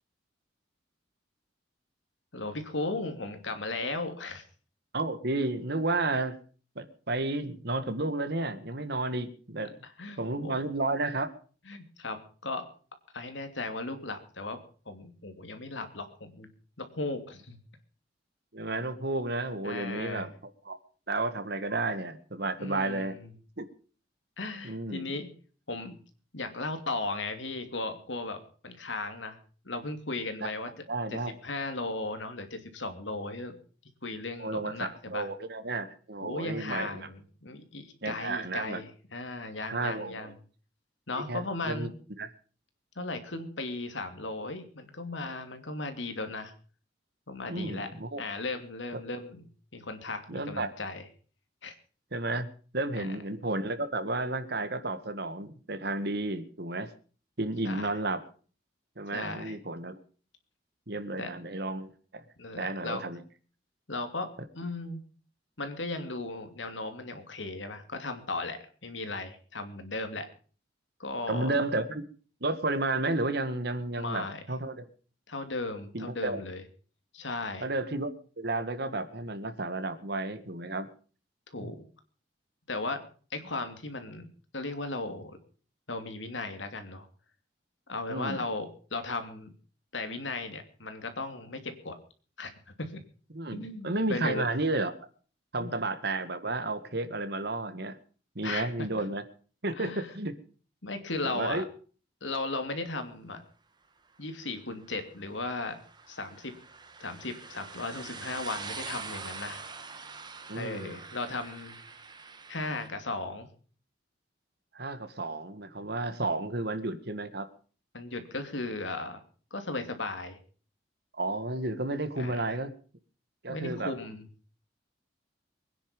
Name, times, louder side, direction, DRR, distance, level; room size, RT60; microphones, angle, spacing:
voice 1, 2.3-4.4 9.8-10.6 11.7-12.6 13.1-14.6 14.9-16.5 16.8-17.6 19.6-20.3 22.6-23.3 24.4-25.3 25.7-26.0 26.3-29.4 29.6-30.7 31.1-33.6 34.0-35.3 36.2-40.4 41.1-41.9 42.9-46.5 47.3-47.9 48.2-49.5 49.7-51.1 51.6-51.7 53.0-53.2 57.6-57.9 59.1-59.5 61.2-61.3 62.4-63.0 63.9-64.3 64.5-65.0 65.6-70.3 71.0-71.6 73.9-74.4 75.3-76.6 77.1-77.7 81.5-81.8 82.7-83.0 83.3-84.3 84.5-85.4 85.9-87.1 87.9-89.5 89.9-92.0 92.4-92.5 92.8-93.0 93.5-94.5 95.6-95.7 98.4-98.7 98.9-99.0 99.8-100.1 100.8-101.6 102.2-103.4 104.2-105.8 106.1-106.6 107.0-109.6 110.5-111.8 112.5-113.5 117.9-119.2 119.5-120.4 122.2-122.4 123.5-124.3, left 2 dB, 80° left, 8 dB, 2.8 m, -36 dB
voice 2, 4.9-6.4 6.8-9.8 10.2-11.3 18.5-20.3 20.7-20.8 21.1-23.2 23.6-23.7 24.6-25.1 30.4-30.5 30.9-31.3 34.4-37.1 38.0-38.8 39.7-40.3 41.3-41.9 42.2-42.3 47.5-48.2 50.3-50.7 52.1-52.5 52.7-56.9 57.4-58.2 59.0-60.0 60.9-62.2 62.6-63.2 71.3-72.1 72.4-74.9 75.9-76.4 77.6-78.1 78.4-80.9 81.6-81.7 88.1-88.4 93.3-94.9 95.5-98.0 98.4-99.2 99.6-100.3 101.2-101.6 110.5-111.0 114.7-117.5 121.2-122.7 123.4-123.9, right 2 dB, 60° right, 10 dB, 1.9 m, -32 dB
sound 1, 104.7-112.9, right 4 dB, 25° right, 1.5 m, -44 dB
22.5 x 10.0 x 5.4 m, 0.41 s
head